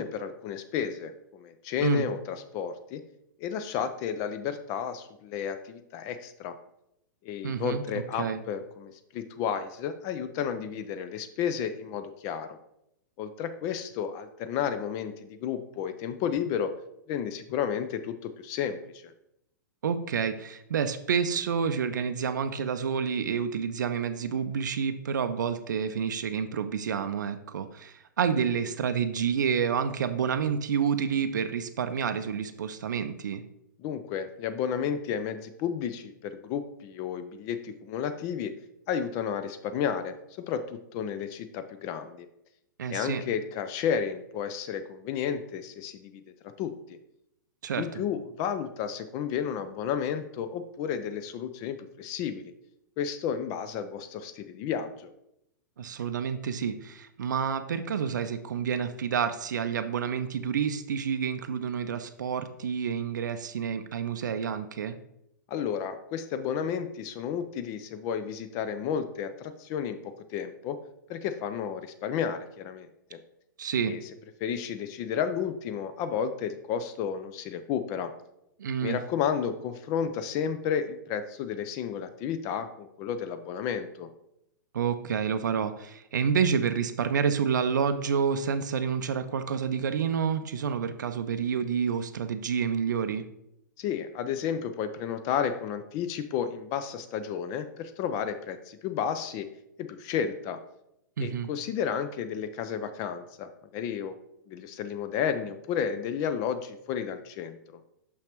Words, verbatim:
per alcune spese, come cene Mh. o trasporti, e lasciate la libertà sulle attività extra. E Mh-mh, inoltre app okay. come Splitwise aiutano a dividere le spese in modo chiaro. Oltre a questo, alternare momenti di gruppo e tempo libero rende sicuramente tutto più semplice. Okay. Beh, spesso ci organizziamo anche da soli e utilizziamo i mezzi pubblici, però a volte finisce che improvvisiamo, ecco. Hai delle strategie o anche abbonamenti utili per risparmiare sugli spostamenti? Dunque, gli abbonamenti ai mezzi pubblici per gruppi o i biglietti cumulativi aiutano a risparmiare, soprattutto nelle città più grandi. Eh E sì, anche il car sharing può essere conveniente se si divide tra tutti. In certo. più, valuta se conviene un abbonamento oppure delle soluzioni più flessibili, questo in base al vostro stile di viaggio. Assolutamente sì. Ma per caso sai se conviene affidarsi agli abbonamenti turistici che includono i trasporti e ingressi nei ai musei anche? Allora, questi abbonamenti sono utili se vuoi visitare molte attrazioni in poco tempo, perché fanno risparmiare, chiaramente. Sì. E se preferisci decidere all'ultimo, a volte il costo non si recupera. Mi Mh. raccomando, confronta sempre il prezzo delle singole attività con quello dell'abbonamento. Okay, lo farò. E invece per risparmiare sull'alloggio senza rinunciare a qualcosa di carino, ci sono per caso periodi o strategie migliori? Sì, ad esempio puoi prenotare con anticipo in bassa stagione per trovare prezzi più bassi e più scelta. E Mh-mh. considera anche delle case vacanza, magari o degli ostelli moderni oppure degli alloggi fuori dal centro.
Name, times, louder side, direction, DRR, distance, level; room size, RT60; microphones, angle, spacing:
voice 1, 0.0-3.0 3.4-6.5 7.2-12.6 13.2-16.7 17.1-19.1 33.8-38.5 38.9-40.2 40.5-42.3 42.9-46.2 46.6-46.7 47.8-52.4 53.0-55.1 65.5-70.8 71.1-73.2 73.9-74.0 74.4-78.1 78.8-84.1 93.8-99.5 99.8-100.6 101.2-104.1 104.5-107.6, left 8 dB, 30° left, 10 dB, 0.4 m, -32 dB
voice 2, 7.4-7.8 8.2-8.4 19.8-33.4 42.8-43.2 47.6-48.0 55.8-64.9 73.6-73.9 78.6-79.0 84.7-93.2 101.2-101.5, right 7 dB, 65° right, 10 dB, 0.4 m, -29 dB
6.1 x 5.7 x 2.9 m, 0.81 s
figure-of-eight pair, 105°, 11 cm